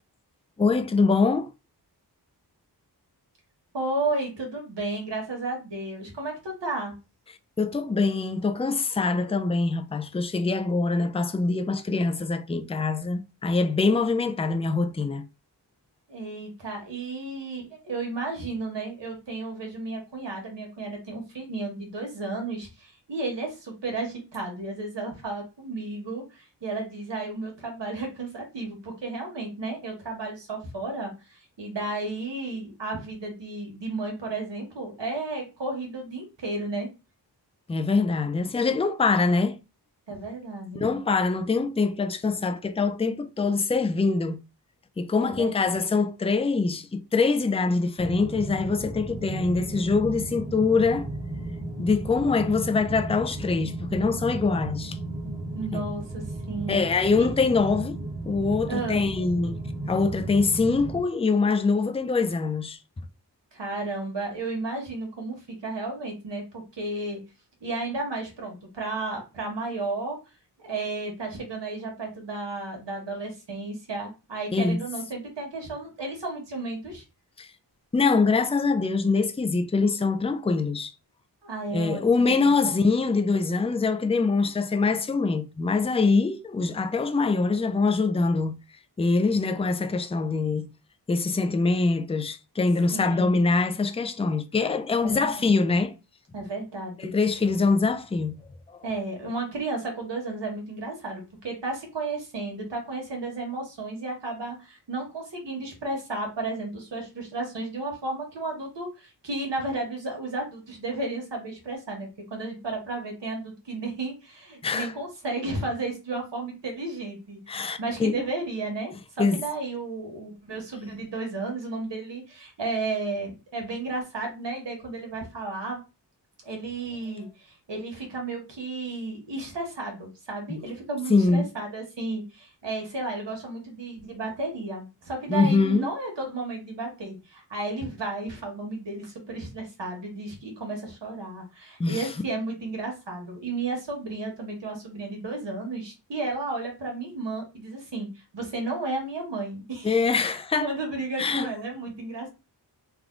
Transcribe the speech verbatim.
Oi, tudo bom? Oi, tudo bem, graças a Deus. Como é que tu tá? Eu tô bem, tô cansada também, rapaz, porque eu cheguei agora, né? Passo o dia com as crianças aqui em casa. Aí é bem movimentada a minha rotina. Eita, e eu imagino, né? Eu tenho, vejo minha cunhada, minha cunhada tem um filhinho de dois anos e ele é super agitado. E às vezes ela fala comigo e ela diz, ai, o meu trabalho é cansativo, porque realmente, né? Eu trabalho só fora e daí a vida de, de mãe, por exemplo, é corrida o dia inteiro, né? É verdade. Assim, a gente não para, né? É verdade, Não para, não tem um tempo para descansar, porque tá o tempo todo servindo. E como é aqui em casa verdade. são três, e três idades diferentes, aí você tem que ter ainda esse jogo de cintura de como é que você vai tratar os três, porque não são iguais. Nossa, sim. É, aí um tem nove, o outro Ah. tem, a outra tem cinco e o mais novo tem dois anos. Caramba, eu imagino como fica realmente, né? Porque, e ainda mais, pronto, para para maior, é, tá chegando aí já perto da, da adolescência, aí querendo ou não, Isso. sempre tem a questão, eles são muito ciumentos. Não, graças a Deus, nesse quesito eles são tranquilos. Ah, é É, o ótimo. menorzinho de dois anos é o que demonstra ser mais ciumento, mas aí os- até os maiores já vão ajudando eles, né, com essa questão de esses sentimentos, que ainda não sabe Sim, dominar essas questões, porque é, é um é, desafio, né? é Ter verdade. três filhos é um desafio. É, uma criança com dois anos é muito engraçado, porque está se conhecendo, está conhecendo as emoções e acaba não conseguindo expressar, por exemplo, suas frustrações de uma forma que um adulto, que na verdade os, os adultos deveriam saber expressar, né? Porque quando a gente para para ver, tem adulto que nem, nem consegue fazer isso de uma forma inteligente, mas que E- deveria, né? Só que ex- daí o, o meu sobrinho de dois anos, o nome dele é, é bem engraçado, né? E daí quando ele vai falar ele ele fica meio que estressado, sabe? Ele fica muito sim. estressado, assim, é, sei lá, ele gosta muito de, de bateria. Só que daí Uhum. não é todo momento de bater. Aí ele vai e fala o nome dele super estressado e diz que começa a chorar. E assim, é muito engraçado. E minha sobrinha, também tem uma sobrinha de dois anos, e ela olha pra minha irmã e diz assim, você não é a minha mãe. É, Quando briga com ela, é muito engraçado.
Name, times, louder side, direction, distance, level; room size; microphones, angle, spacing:
voice 1, 0.6-1.5 7.6-15.2 37.7-39.6 40.7-44.4 45.0-51.1 51.8-55.0 55.7-55.8 56.7-58.0 58.2-59.6 59.9-62.8 74.5-74.8 77.4-77.5 77.9-80.9 81.7-88.6 89.0-90.7 91.1-95.9 97.0-98.3 114.6-114.9 117.5-118.2 119.2-119.4 130.5-130.6 131.1-131.5 135.3-135.9 141.8-142.0 149.8-150.7 151.2-151.5, left 4 dB, 15° left, 0.4 m, -24 dB
voice 2, 3.7-6.9 16.1-36.9 40.1-40.9 45.2-45.8 55.5-57.3 58.7-59.0 63.5-67.2 67.6-70.2 70.6-77.0 81.4-82.8 92.9-93.3 95.0-95.5 96.3-97.1 98.8-125.8 126.4-150.0 150.6-152.3, right 2 dB, 80° right, 1.4 m, -33 dB
sound 1, 48.0-61.0, right 2 dB, 20° right, 1.2 m, -34 dB
3.5 x 2.3 x 3.7 m
cardioid pair, 55°, 42 cm